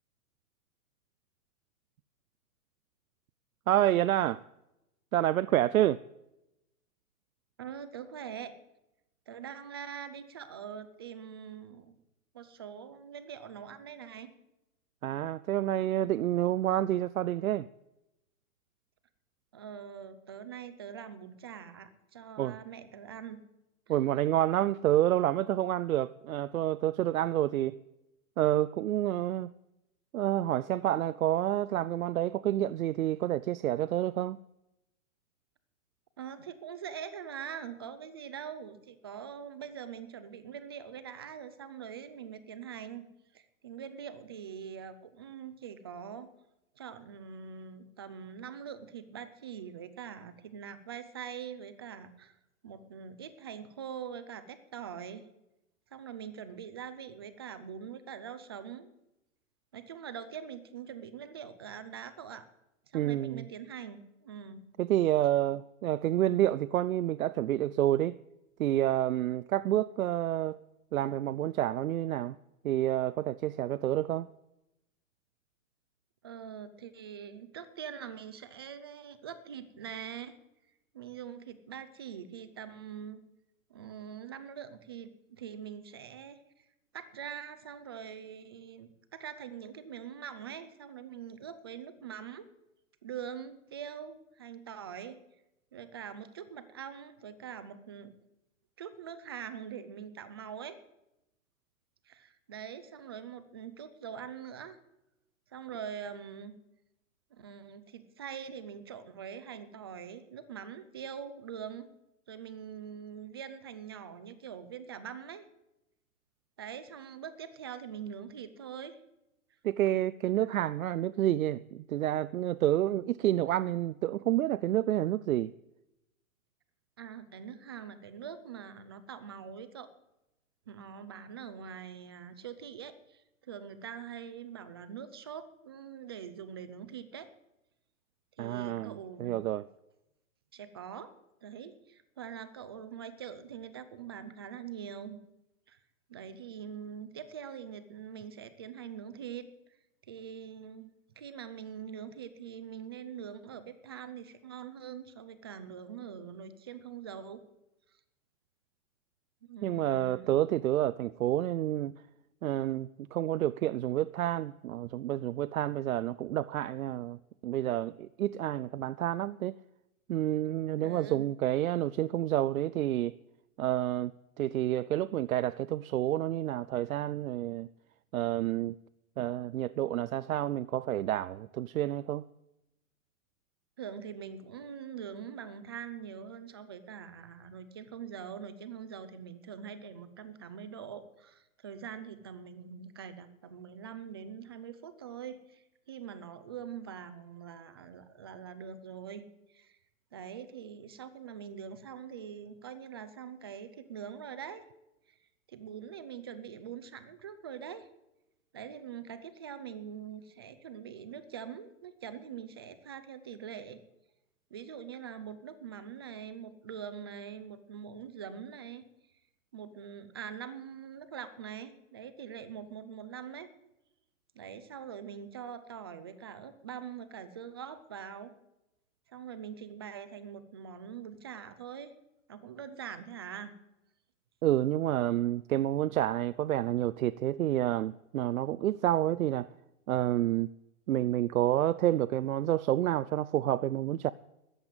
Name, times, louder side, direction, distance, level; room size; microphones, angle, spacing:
voice 1, 3.7-4.4 5.1-6.0 15.0-17.7 22.4-22.6 23.9-27.7 28.4-29.5 30.1-34.4 62.9-63.5 64.8-68.2 68.6-70.6 70.9-72.4 72.6-74.3 119.6-125.5 138.4-139.6 159.6-161.9 162.4-167.2 167.4-169.5 170.1-173.1 173.6-177.7 178.1-178.7 179.2-182.2 234.4-239.5 239.9-240.5 240.9-244.1, right 13 dB, 80° right, 0.5 m, -29 dB
voice 2, 7.6-8.5 9.3-12.0 12.3-14.3 19.5-23.4 23.9-24.0 36.2-43.1 43.3-46.3 46.8-52.4 52.6-55.2 55.9-58.9 59.7-62.5 62.9-64.6 76.2-80.4 80.9-83.2 83.7-86.4 86.9-92.5 93.0-95.2 95.7-98.1 98.8-100.8 102.0-104.8 105.5-106.5 107.3-111.9 112.3-115.4 116.6-119.0 120.3-120.5 127.0-129.9 130.7-137.3 138.4-139.4 140.5-141.1 141.4-145.2 145.7-145.8 146.1-149.4 150.0-157.4 159.4-160.4 170.8-171.3 183.8-199.8 200.1-204.7 205.1-205.2 205.5-207.9 208.5-213.8 214.5-218.8 219.5-223.5 224.4-228.3 229.1-231.9 232.3-233.5, right 8 dB, 20° right, 0.4 m, -43 dB
13.5 x 7.9 x 8.9 m
hypercardioid pair, 160°, 41 cm